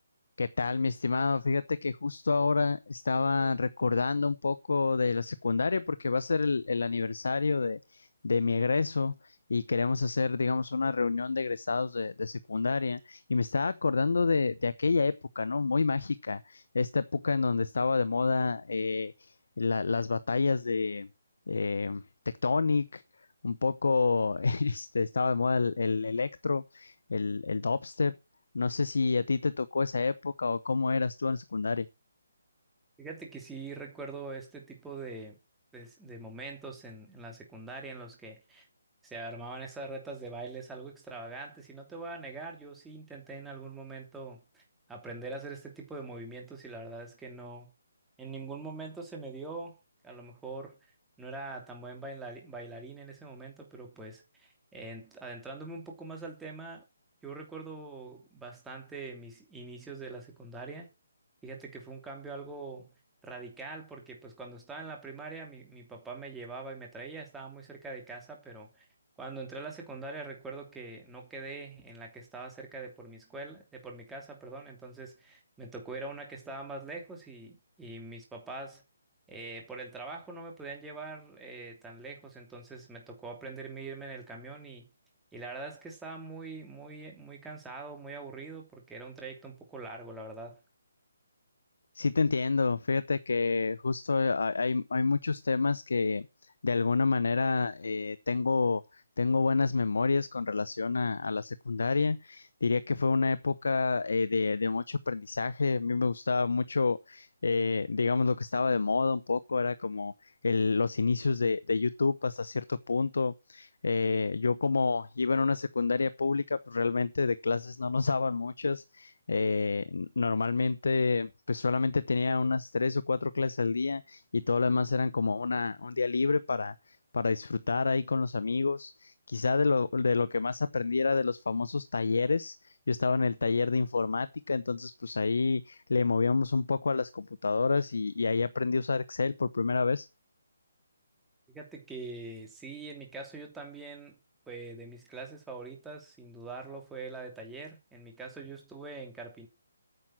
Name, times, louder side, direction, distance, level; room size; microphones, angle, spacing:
voice 1, 0.4-21.1 21.5-22.0 22.4-23.0 23.4-28.1 28.5-31.9 91.9-96.3 96.6-110.1 110.4-140.1, left 4 dB, 75° left, 0.8 m, -28 dB
voice 2, 33.0-35.4 35.7-38.7 39.0-44.6 44.9-47.7 48.2-49.8 50.0-50.8 51.2-56.8 57.2-60.9 61.4-62.9 63.2-68.9 69.2-78.8 79.3-84.9 85.3-90.6 141.5-144.2 144.5-149.5, right 3 dB, 5° right, 2.9 m, -43 dB
9.3 x 7.6 x 7.3 m
hypercardioid pair, 160°, 0 cm